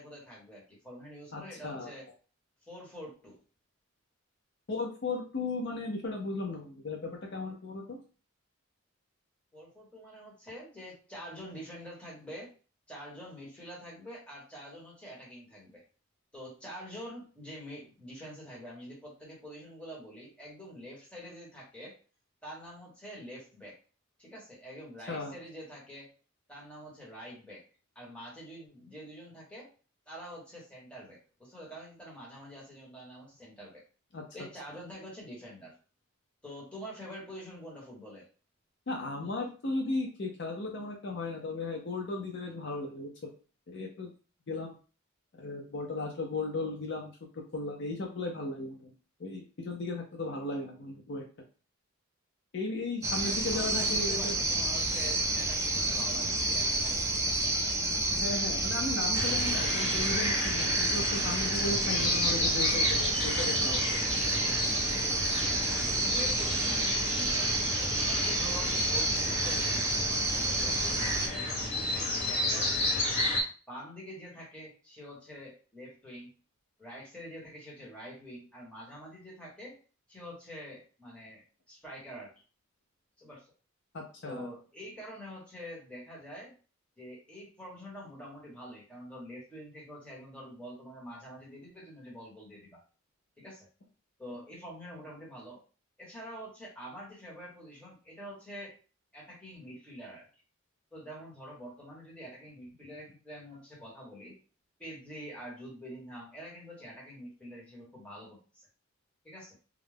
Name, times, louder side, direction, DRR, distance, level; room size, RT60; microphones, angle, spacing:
voice 1, 0.0-2.0 2.7-3.4 9.5-12.5 12.9-15.8 16.3-21.9 22.4-23.8 24.2-26.1 26.5-27.6 27.9-29.7 30.1-33.8 34.3-35.7 36.4-38.3 53.2-57.5 65.5-67.5 68.1-69.9 70.2-73.0 73.7-76.3 76.8-79.8 80.1-82.3 83.2-83.5 84.2-86.6 87.0-92.8 93.4-93.7 94.2-95.6 96.0-98.7 99.1-100.2 100.9-104.3 104.8-108.7 109.2-109.5, equal, 5° left, -5 dB, 1.0 m, -46 dB
voice 2, 1.3-1.9 4.7-8.0 25.1-25.4 34.1-34.2 38.9-43.1 43.7-44.1 44.5-44.7 45.3-48.9 49.2-51.2 52.5-54.4 58.1-63.9 83.9-84.5, left 2 dB, 55° left, 1 dB, 0.5 m, -36 dB
sound 1, 53.0-71.3, right 2 dB, 15° right, 0.3 m, -29 dB
sound 2, 59.1-73.4, left 1 dB, 35° left, 0.9 m, -33 dB
2.4 x 2.1 x 3.2 m, 0.36 s
head